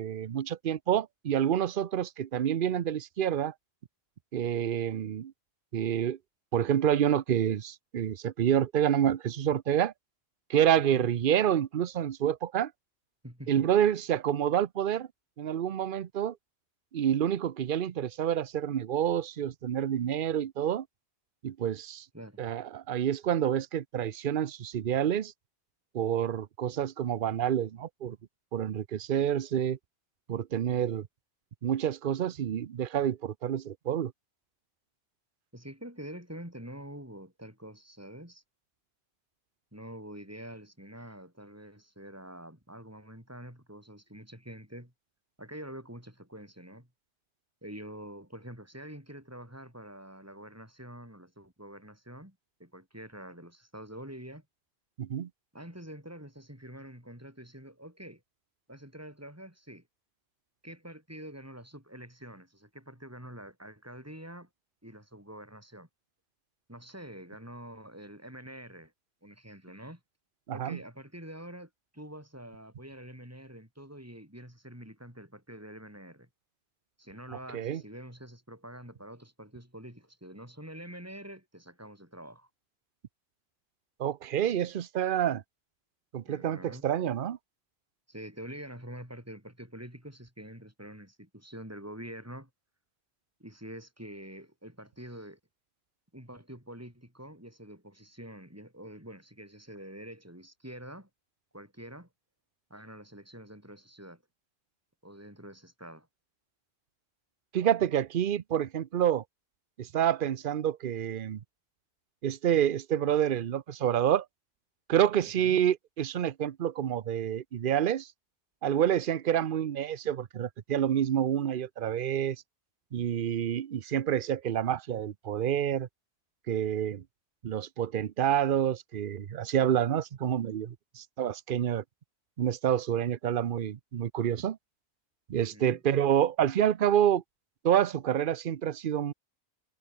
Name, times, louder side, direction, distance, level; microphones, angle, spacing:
voice 1, 0.0-3.5 4.3-5.3 5.7-6.2 6.5-9.9 10.5-12.7 13.5-15.1 15.4-16.4 16.9-20.8 21.4-22.0 22.4-25.3 25.9-28.2 28.5-29.8 30.3-31.1 31.6-34.1 55.0-55.3 70.5-70.8 77.5-77.8 84.0-85.4 86.1-87.4 107.5-109.2 109.8-111.4 112.2-114.2 114.9-118.1 118.6-122.4 122.9-125.9 126.5-127.0 127.4-131.8 132.4-134.6 135.3-137.2 137.6-139.1, right 10 dB, 55° right, 0.9 m, -28 dB
voice 2, 13.2-13.7 22.1-22.4 35.5-38.4 39.7-44.9 45.4-46.9 47.6-54.4 55.5-58.2 58.7-59.8 60.6-64.5 64.8-65.9 66.7-68.9 69.2-70.0 70.5-76.3 77.0-82.5 84.6-84.7 85.3-85.4 86.2-86.9 88.1-92.5 93.4-95.4 96.1-101.1 101.5-102.1 102.7-104.2 105.0-106.1 115.4-115.6 135.5-135.8, right 1 dB, 15° right, 6.4 m, -46 dB
omnidirectional pair, 1.1 m